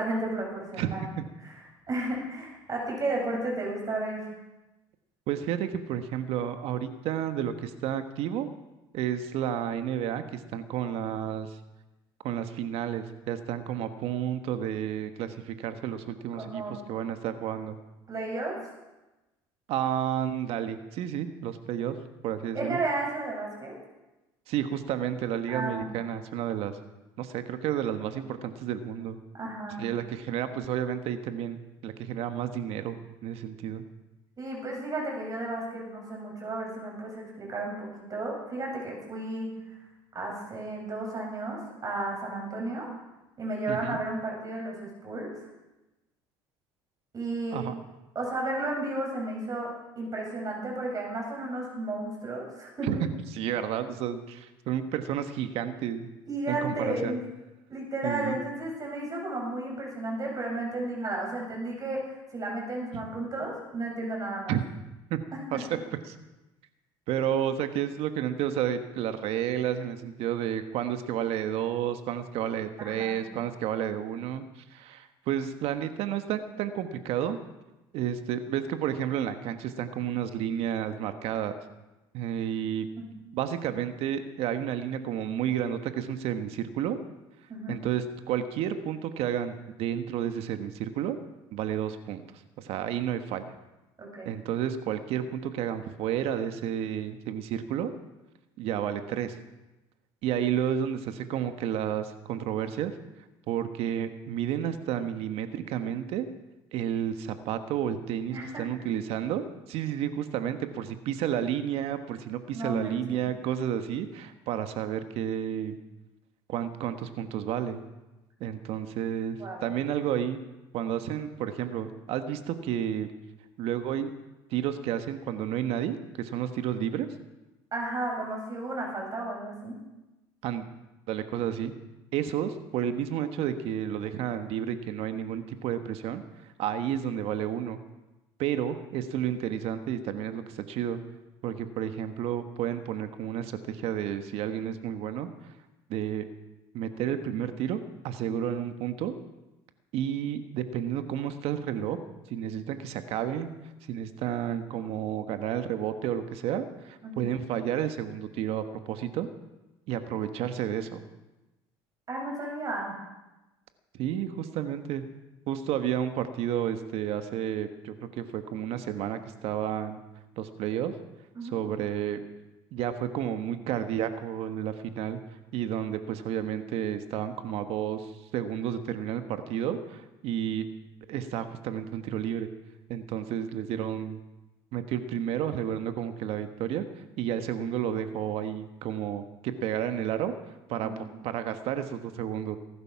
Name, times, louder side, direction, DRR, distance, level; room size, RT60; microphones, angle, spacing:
voice 1, 0.0-1.1 1.4-4.3 16.3-16.8 18.1-18.6 22.5-23.7 25.5-25.9 29.3-29.8 34.4-39.8 40.1-42.9 43.4-45.3 47.1-47.6 48.1-52.9 56.3-57.2 57.7-64.6 65.5-65.6 72.8-73.2 87.5-87.8 94.0-94.4 108.3-108.6 112.5-113.3 119.4-119.7 127.7-129.8 148.3-148.4 157.0-157.2 162.1-163.0 171.3-171.6 190.8-191.0, right 2 dB, 35° right, -1 dB, 7.6 m, -33 dB
voice 2, 0.8-1.2 5.3-8.5 8.9-11.6 12.2-16.6 16.9-17.8 19.7-21.9 22.2-22.8 24.5-26.7 27.2-29.2 29.8-33.8 43.7-44.0 47.5-47.7 52.8-53.0 53.3-56.1 56.5-57.1 58.0-58.4 62.9-63.1 64.5-64.6 65.1-65.2 65.5-65.7 66.1-66.2 67.1-74.4 74.7-77.4 77.9-81.5 82.1-82.9 83.3-87.0 87.7-91.2 91.5-92.2 92.6-93.5 94.2-97.9 98.6-99.4 100.2-102.9 103.5-106.3 106.7-109.4 109.7-115.8 116.5-117.8 118.4-120.4 120.7-123.1 123.6-124.1 124.5-127.1 130.4-130.6 131.1-131.7 132.1-136.2 136.6-137.8 138.4-141.0 141.4-145.3 145.9-146.3 146.7-149.1 149.9-152.0 152.3-153.5 153.9-159.3 159.9-161.0 164.0-165.0 165.5-170.0 170.4-170.9 171.4-172.2 172.7-175.2 175.5-180.7 181.1-182.5 182.9-184.2 184.7-186.8 187.2-190.3 190.7-190.9 191.2-192.6, right 10 dB, 65° right, 9 dB, 1.4 m, -31 dB
20.0 x 12.0 x 5.9 m, 1.0 s
supercardioid pair, 90°, 11 cm